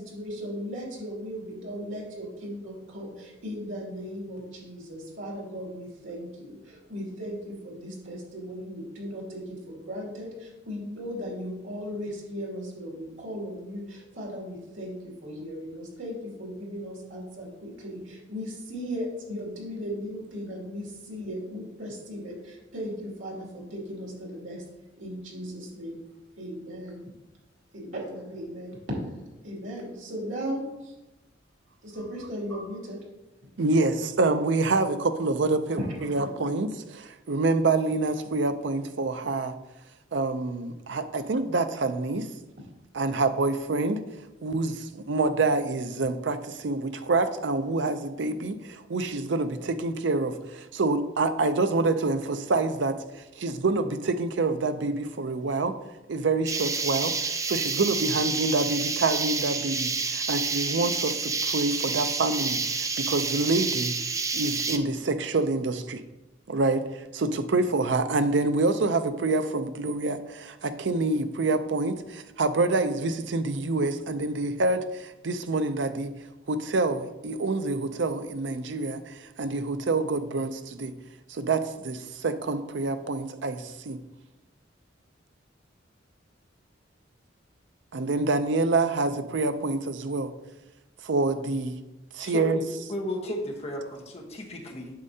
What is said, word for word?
situation. Let your will be done. Let your kingdom come in the name of Jesus. Father God, we thank you. We thank you for this testimony. We do not take it for granted. We know that you always hear us when we call on you. Father, we thank you for hearing us. Thank you for giving us answer quickly. We see it. You're doing a new thing and we see it. We perceive it. Thank you, Father, for taking us to the next. In Jesus' name, amen. Amen and amen. Amen. So now, Sister Krista, you are muted. Yes, um, we have a couple of other prayer points. Remember Lina's prayer point for her, um, her, I think that's her niece and her boyfriend, whose mother is um, practicing witchcraft and who has a baby, who she's going to be taking care of. So I, I just wanted to emphasize that she's going to be taking care of that baby for a while, a very short while. So she's going to be handling that baby, carrying that baby. And she wants us to pray for that family because the lady is in the sexual industry, right? So to pray for her. And then we also have a prayer from Gloria Akini, a prayer point. Her brother is visiting the U S and then they heard this morning that the hotel, he owns a hotel in Nigeria and the hotel got burnt today. So that's the second prayer point I see. And then Daniela has a prayer point as well for the tears. So we will take the prayer point. So typically,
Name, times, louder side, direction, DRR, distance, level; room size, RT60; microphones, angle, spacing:
voice 1, 0.0-24.6 25.0-26.0 26.4-27.0 27.7-29.0 29.4-30.9 31.8-33.0 35.8-36.1, equal, 85° right, -3 dB, 2.5 m, -37 dB
voice 2, 33.6-39.6 40.1-42.3 42.9-44.0 44.4-53.0 53.4-55.8 56.1-63.9 64.3-66.0 66.5-76.1 76.5-80.9 81.3-84.0 87.9-90.3 91.0-91.8 92.1-92.6, right 3 dB, 65° right, 10 dB, 0.5 m, -27 dB
sound 1, 56.5-64.8, right 4 dB, 15° right, 0.3 m, -29 dB
voice 3, 92.2-92.6 92.9-95.0, left 1 dB, 30° left, 0 dB, 1.1 m, -34 dB
8.6 x 6.4 x 2.8 m, 1.0 s
head